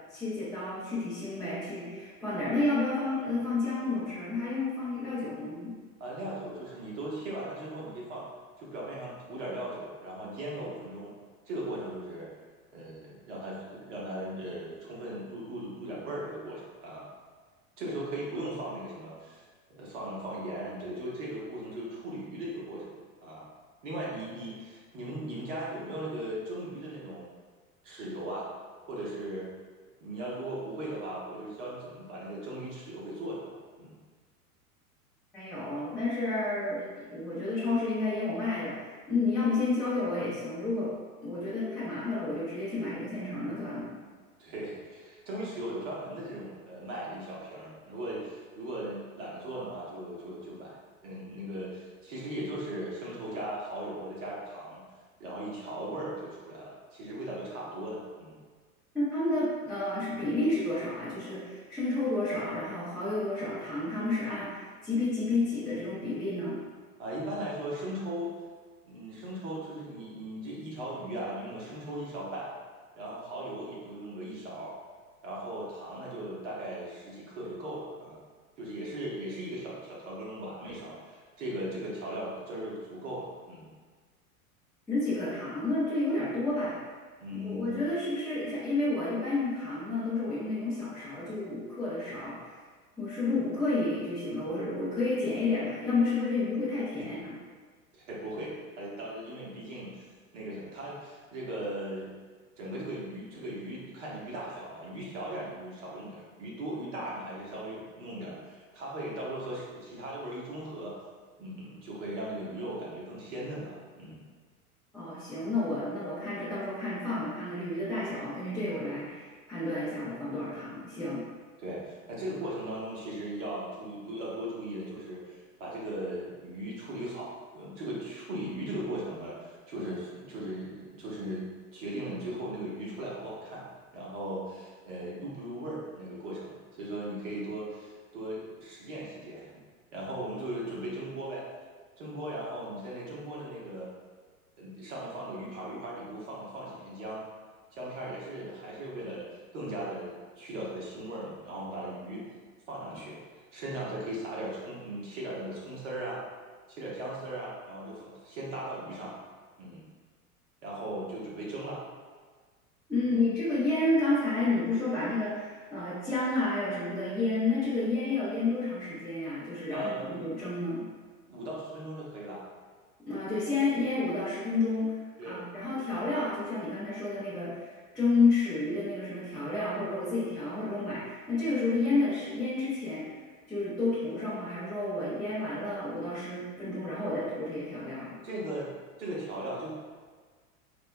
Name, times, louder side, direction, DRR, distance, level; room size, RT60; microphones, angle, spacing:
voice 1, 0.1-5.7 35.3-38.8 39.1-40.9 41.2-44.0 58.9-66.6 84.9-86.8 87.3-92.5 93.0-97.3 114.9-121.2 162.9-170.8 173.1-174.9 175.2-183.0 183.5-188.2, left 2 dB, ahead, -13 dB, 0.3 m, -30 dB
voice 2, 6.0-8.3 8.6-11.1 11.5-12.3 12.7-17.0 17.8-19.4 19.7-23.4 23.8-27.3 27.8-28.5 28.9-29.5 30.0-34.0 44.4-54.8 55.2-58.4 67.0-68.3 68.8-72.5 73.0-74.7 75.2-78.2 78.6-83.7 87.2-87.8 97.0-97.2 97.9-100.1 100.3-102.1 102.6-110.9 111.4-114.2 121.6-131.5 131.7-133.6 133.9-139.5 139.9-141.5 142.0-143.9 144.6-147.2 147.7-152.2 152.7-153.2 153.5-156.2 156.7-159.1 159.6-159.8 160.6-161.8 163.0-163.4 169.7-170.1 171.3-172.4 175.2-175.5 175.9-176.1 188.2-188.7 189.0-189.7, right 1 dB, 55° right, -5 dB, 1.2 m, -38 dB
4.3 x 2.8 x 2.2 m, 1.5 s
figure-of-eight pair, 90°, 43 cm